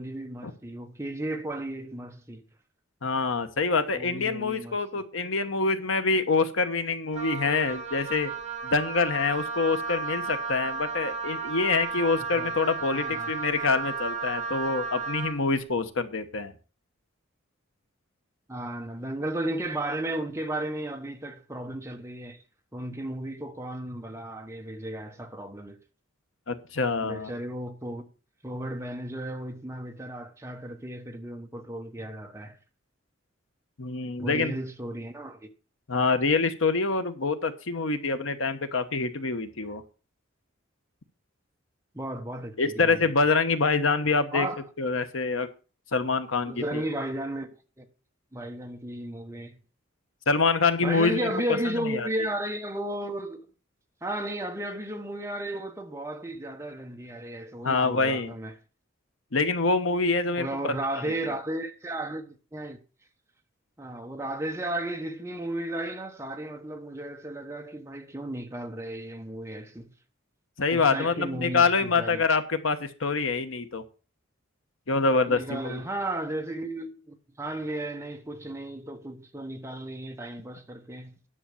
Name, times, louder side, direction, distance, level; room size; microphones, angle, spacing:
voice 1, 0.0-2.4 3.9-5.0 12.1-12.5 12.9-13.4 18.5-22.4 22.7-25.8 27.0-28.1 28.4-32.6 34.2-35.5 41.9-43.1 44.3-44.6 46.5-47.5 47.8-47.9 48.3-49.6 50.8-53.4 54.0-58.5 60.4-62.8 63.8-69.9 70.7-72.3 75.3-81.2, right 1 dB, 15° right, 1.1 m, -34 dB
voice 2, 3.0-8.3 8.6-16.5 26.5-27.3 33.8-34.6 35.9-39.8 42.6-44.5 44.8-45.5 45.9-46.8 50.3-51.2 51.6-52.1 57.6-58.3 59.3-60.7 70.6-73.8 74.9-75.8, left 4 dB, 75° left, 1.1 m, -26 dB
Wind instrument woodwind instrument, 7.1-15.4, right 4 dB, 35° right, 2.0 m, -34 dB
10.0 x 6.3 x 7.0 m
head